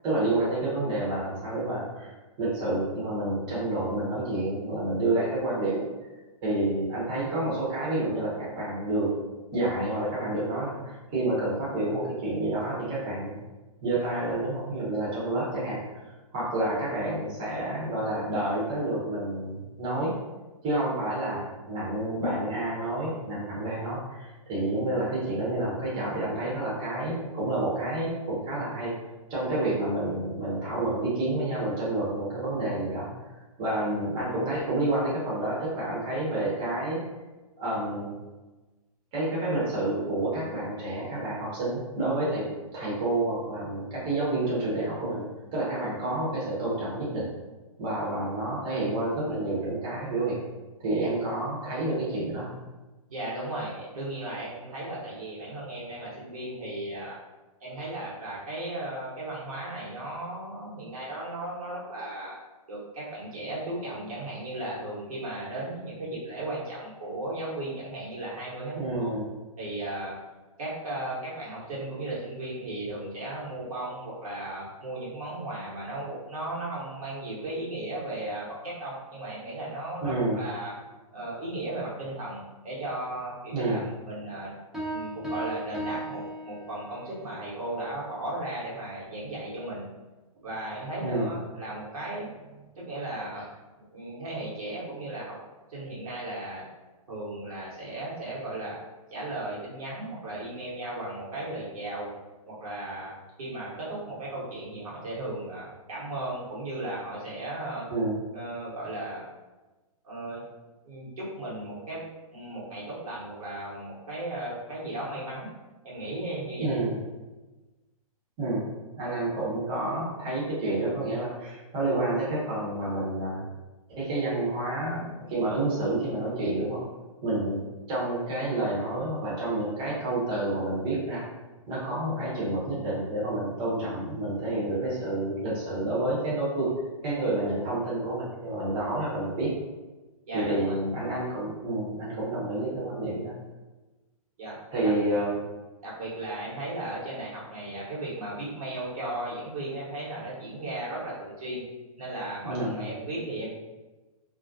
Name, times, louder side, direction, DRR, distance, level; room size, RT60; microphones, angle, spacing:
voice 1, 0.0-2.1 2.4-5.9 6.4-9.1 9.5-13.4 13.8-16.0 16.3-20.1 20.6-28.9 29.3-33.1 33.6-37.1 37.6-38.1 39.1-47.3 47.8-50.4 50.8-52.5 68.8-69.3 80.0-80.4 83.5-83.9 91.0-91.3 107.9-108.2 116.6-117.0 118.4-118.6 119.0-123.5 124.0-126.8 127.2-127.6 127.9-131.2 131.7-136.7 137.0-139.5 140.3-143.3 144.7-145.4 152.4-153.0, right 2 dB, 25° right, -7 dB, 0.9 m, -29 dB
voice 2, 53.1-57.2 57.6-62.4 62.7-69.1 69.6-70.1 70.6-80.7 81.1-83.8 84.1-84.5 84.9-89.8 90.4-93.5 93.8-95.3 95.7-96.6 97.1-98.7 99.1-102.1 102.5-107.9 108.3-109.2 110.0-110.4 110.8-112.0 112.3-115.5 115.8-116.8 140.3-140.8 144.4-144.6 145.8-151.6 152.0-153.5, right 1 dB, 75° right, -6 dB, 1.1 m, -36 dB
Piano, 84.7-87.1, right 1 dB, ahead, 0.4 m, -35 dB
2.3 x 2.1 x 2.6 m, 1.2 s
hypercardioid pair, 135°, 19 cm